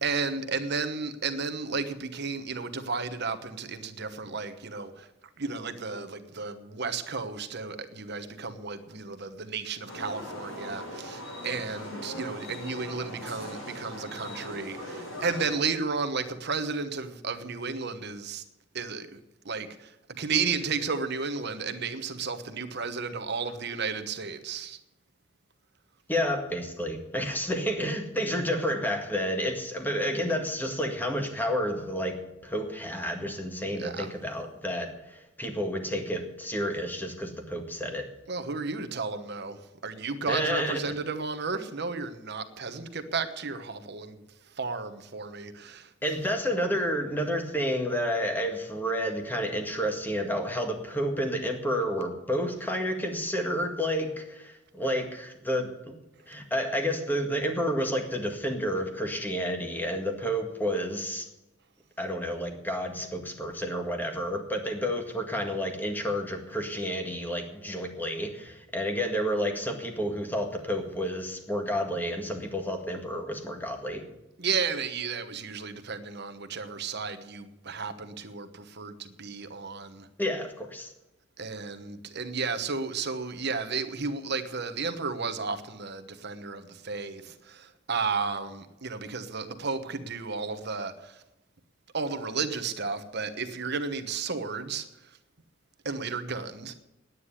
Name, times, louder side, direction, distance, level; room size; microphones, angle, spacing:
voice 1, 0.0-5.1 5.4-18.4 18.7-19.2 19.4-24.8 33.7-34.1 38.3-44.2 44.5-45.9 74.4-80.1 81.4-91.2 91.9-95.2 95.8-96.7, right 4 dB, 55° right, 1.1 m, -33 dB
sound 1, 9.9-15.6, equal, 80° left, 6.8 m, -40 dB
voice 2, 26.1-38.1 40.3-40.8 46.0-56.0 56.3-61.3 62.0-74.0 80.2-80.9, equal, 10° left, 1.9 m, -30 dB
10.0 x 9.5 x 9.8 m
head